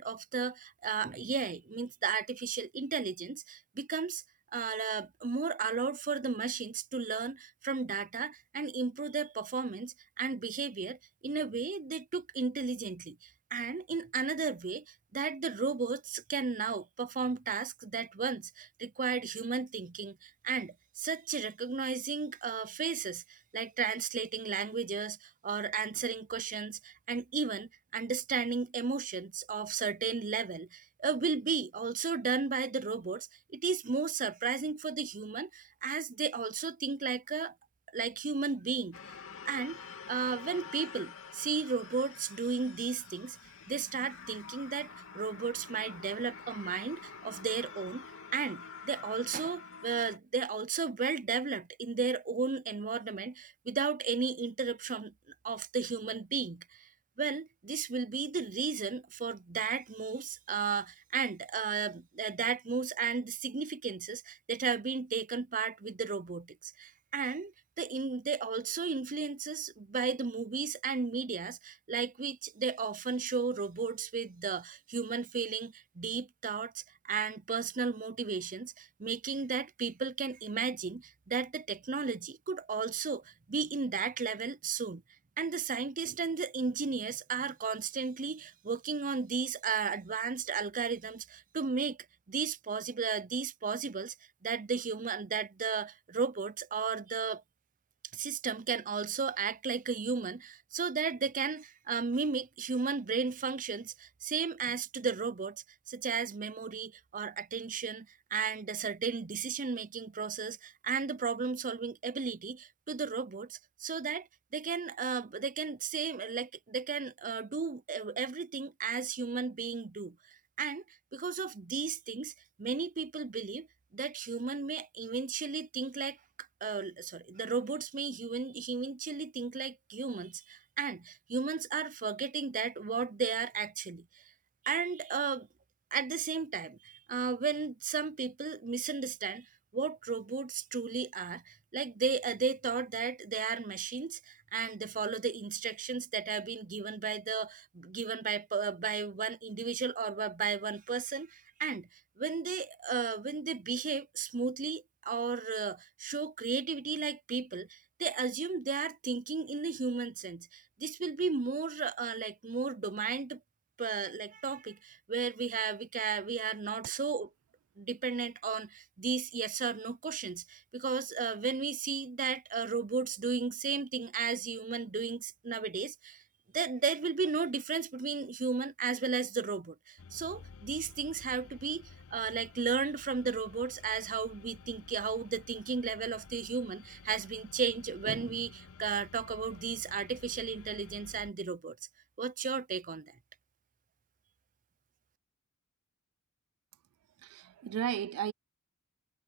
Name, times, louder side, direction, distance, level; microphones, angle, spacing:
voice 1, 0.0-4.2 4.5-14.9 15.1-33.3 33.5-37.5 37.9-39.0 39.5-39.8 40.1-43.4 43.7-48.0 48.3-55.1 55.4-56.9 57.2-67.5 67.8-85.0 85.4-92.0 92.3-94.1 94.4-97.4 98.1-114.3 114.5-120.2 120.6-120.8 121.1-122.3 122.6-123.7 123.9-126.2 126.6-134.1 134.6-135.5 135.9-139.5 139.7-151.9 152.2-163.4 163.8-167.3 167.8-176.2 176.5-181.8 182.1-191.8 192.2-193.1, right 5 dB, 35° right, 0.6 m, -34 dB
sound 1, 38.9-50.2, left 6 dB, 65° left, 2.8 m, -48 dB
sound 2, 180.0-191.3, left 5 dB, 90° left, 0.7 m, -54 dB
voice 2, 197.2-198.3, right 9 dB, 80° right, 0.3 m, -34 dB
head